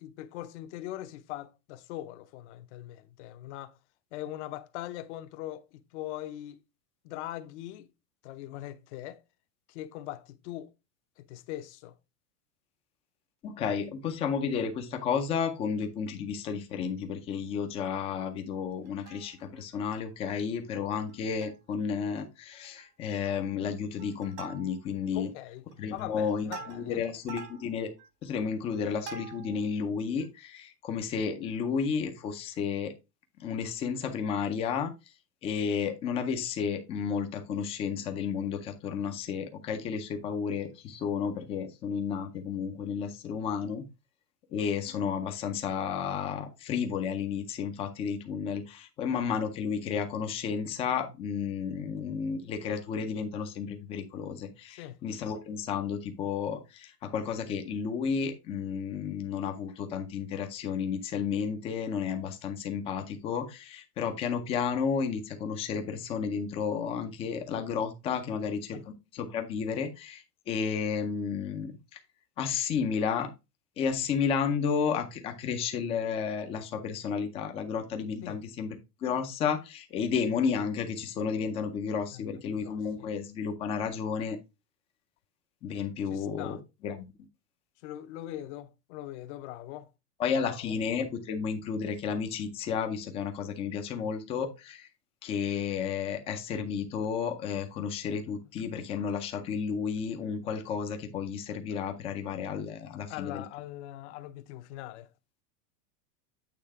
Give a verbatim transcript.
il percorso interiore si fa da solo fondamentalmente, è una è una battaglia contro i tuoi "draghi", tra virgolette, che combatti tu e te stesso. Ok, possiamo vedere questa cosa con due punti di vista differenti, perché io già vedo una crescita personale, ok, però anche con eh, ehm, l'aiuto dei compagni, quindi Okay, ma va potremmo bene, va includere la bene. solitudine, potremmo includere la solitudine in lui, come se lui fosse un'essenza primaria e non avesse molta conoscenza del mondo che ha attorno a sé, ok? Che le sue paure ci sono perché sono innate comunque nell'essere umano e sono abbastanza frivole all'inizio, infatti, dei tunnel. Poi man mano che lui crea conoscenza, mh, le creature diventano sempre più pericolose. Sì, Quindi stavo pensando tipo a qualcosa che lui mh, non ha avuto tante interazioni inizialmente, non è abbastanza empatico, però piano piano inizia a conoscere persone dentro anche la grotta che magari cercano di sopravvivere e mh, assimila e assimilando acc- accresce il- la sua personalità. La grotta diventa sì, anche sempre più grossa e i demoni anche che ci sono diventano più grossi sempre perché più lui grossi. comunque sviluppa una ragione ben più Ci sta. grande. Ce lo lo vedo, lo vedo, bravo, Poi alla bravo. fine potremmo includere che l'amicizia, visto che è una cosa che mi piace molto, che è servito eh, conoscere tutti perché hanno lasciato in lui un qualcosa che poi gli servirà per arrivare al- alla fine del Alla tutto. al all'obiettivo finale.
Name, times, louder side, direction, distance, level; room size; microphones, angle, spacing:
voice 1, 0.0-3.7 4.1-6.6 7.0-7.9 8.2-9.2 9.7-10.7 11.2-12.0 25.1-27.1 54.7-55.0 68.3-68.8 78.2-78.4 82.1-83.1 86.1-86.6 87.8-89.9 90.3-90.8 103.1-105.1, left 14 dB, 45° left, 0.8 m, -41 dB
voice 2, 13.4-25.3 25.8-27.9 28.2-32.9 33.4-34.9 35.4-43.8 44.5-68.8 69.1-72.0 72.4-73.3 73.8-78.7 79.0-84.4 85.6-86.6 86.8-87.1 90.2-94.9 95.2-103.4, left 6 dB, 15° left, 0.4 m, -32 dB
Plucked string instrument, 18.8-19.6 20.1-20.2 20.4-20.6 21.1-21.7 22.1-22.2 22.5-22.9 23.2-23.6 24.0-25.0 25.6-29.7 30.2-30.3, right 6 dB, 90° right, 3.3 m, -46 dB
8.7 x 3.2 x 4.7 m
supercardioid pair, 160°, 47 cm